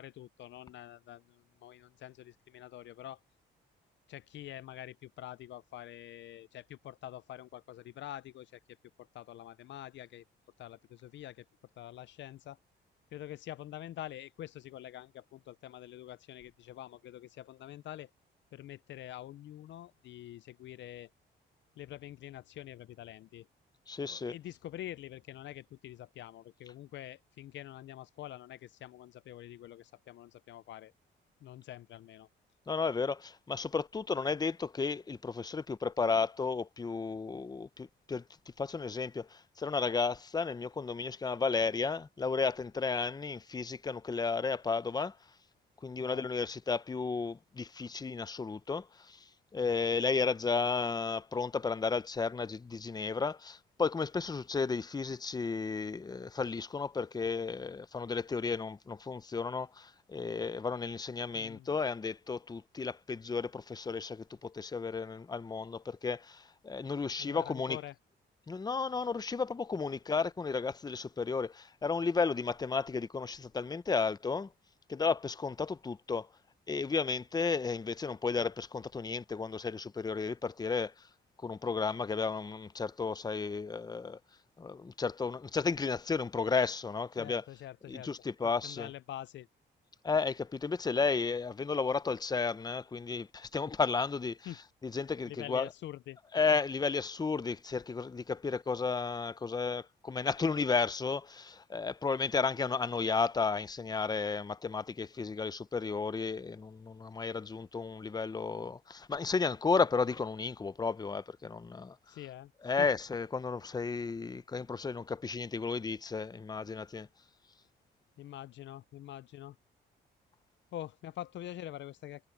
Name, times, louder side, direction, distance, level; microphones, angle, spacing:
voice 1, 0.0-3.2 4.1-8.6 9.0-10.2 10.6-11.5 11.8-12.6 13.1-18.1 18.5-21.1 21.8-23.5 24.1-30.9 31.4-32.3 46.0-46.2 61.3-61.7 67.2-68.0 69.0-69.1 87.2-88.1 88.4-89.5 94.5-94.6 95.3-96.2 112.1-112.9 118.2-119.6 120.7-122.3, left 13 dB, 65° left, 0.5 m, -46 dB
voice 2, 23.9-24.3 32.7-38.2 38.6-45.1 45.8-49.2 49.5-67.8 68.5-74.5 74.9-76.3 76.7-80.9 81.4-84.2 84.6-87.4 87.9-88.9 90.0-94.4 94.8-95.7 96.3-112.0 112.6-117.1, left 4 dB, 20° left, 0.6 m, -33 dB
cardioid pair, 90°, 20 cm